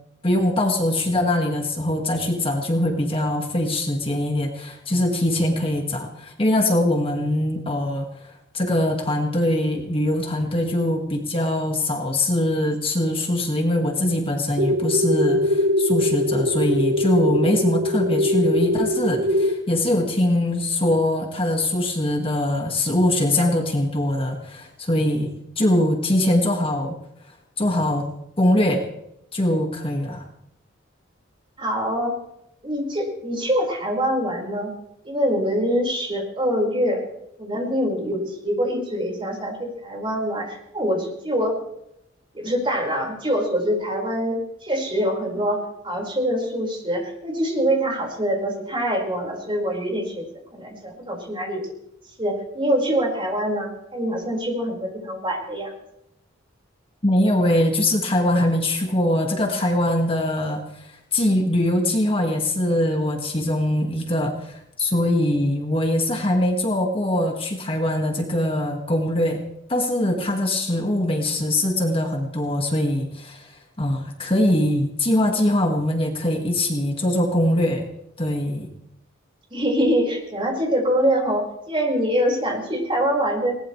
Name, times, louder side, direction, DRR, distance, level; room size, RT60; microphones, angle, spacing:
voice 1, 0.2-8.1 8.5-27.0 27.6-28.0 28.4-28.8 29.3-30.3 57.0-60.6 61.1-69.4 69.7-73.5 73.8-77.9 78.2-78.7, left 1 dB, 30° left, 2 dB, 1.9 m, -22 dB
sound 1, 14.6-19.5, left 1 dB, 75° right, 1.2 m, -22 dB
voice 2, 31.6-32.1 32.6-34.7 35.0-37.0 37.4-41.5 42.3-44.3 44.6-50.2 50.5-51.6 52.2-55.7 79.5-83.5, equal, 25° right, -1 dB, 4.9 m, -24 dB
20.5 x 19.0 x 3.2 m, 0.80 s
head